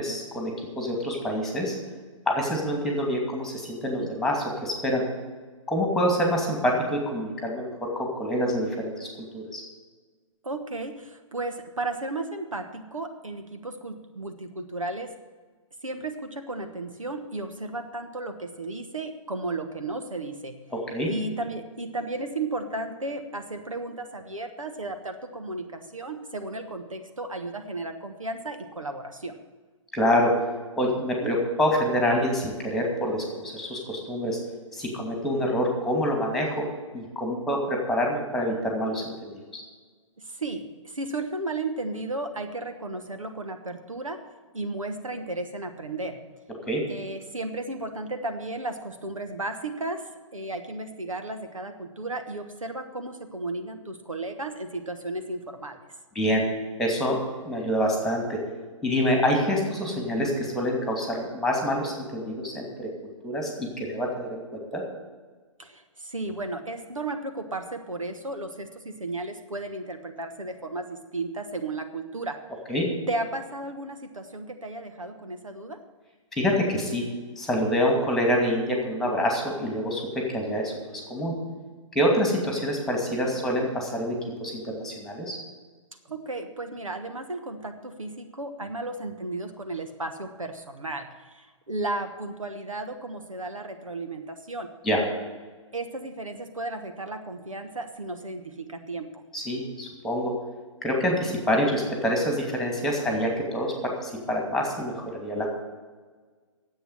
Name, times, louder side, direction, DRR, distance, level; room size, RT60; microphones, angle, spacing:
voice 1, 0.0-1.7 2.3-5.0 5.7-9.1 9.3-9.6 20.9-21.1 29.9-30.3 30.8-34.4 34.7-36.6 36.9-39.6 46.7-46.8 56.1-56.4 56.8-57.2 57.4-58.4 58.8-62.9 63.2-64.8 72.7-72.9 76.3-77.0 77.4-80.0 80.3-81.3 81.9-84.2 84.4-85.4 94.8-95.0 99.3-100.3 100.8-105.5, equal, ahead, 0 dB, 2.4 m, -26 dB
voice 2, 10.4-15.1 15.8-20.5 21.1-29.3 31.2-31.3 40.3-44.2 44.5-46.2 46.9-55.8 59.9-60.1 65.6-72.4 73.1-75.8 81.5-81.6 83.3-83.4 86.1-94.7 95.7-99.2 101.2-101.3, right 2 dB, 80° right, 7 dB, 1.3 m, -34 dB
10.0 x 8.0 x 9.5 m, 1.4 s
figure-of-eight pair, 125°, 17 cm